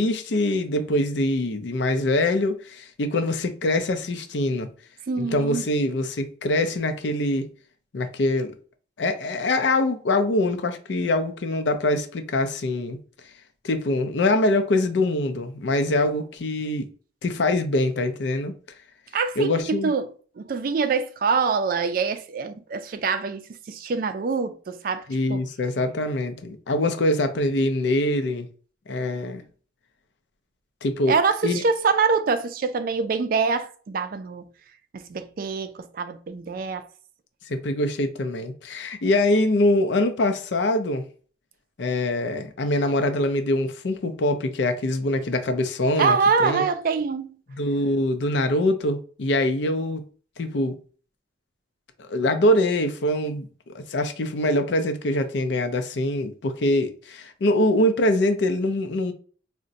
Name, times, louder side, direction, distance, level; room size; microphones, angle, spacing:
voice 1, 0.0-4.7 5.2-7.5 7.9-8.5 9.0-13.0 13.6-16.9 17.2-18.5 19.4-19.9 25.1-28.5 28.9-29.4 30.8-31.1 31.4-31.6 37.5-41.1 41.8-46.6 47.5-50.0 50.4-50.8 52.0-59.1, left 1 dB, 80° left, 0.5 m, -24 dB
voice 2, 5.1-5.6 19.1-20.1 20.4-25.4 31.1-34.4 34.9-36.9 46.0-47.4, right 5 dB, 50° right, 0.3 m, -25 dB
2.5 x 2.1 x 3.8 m
head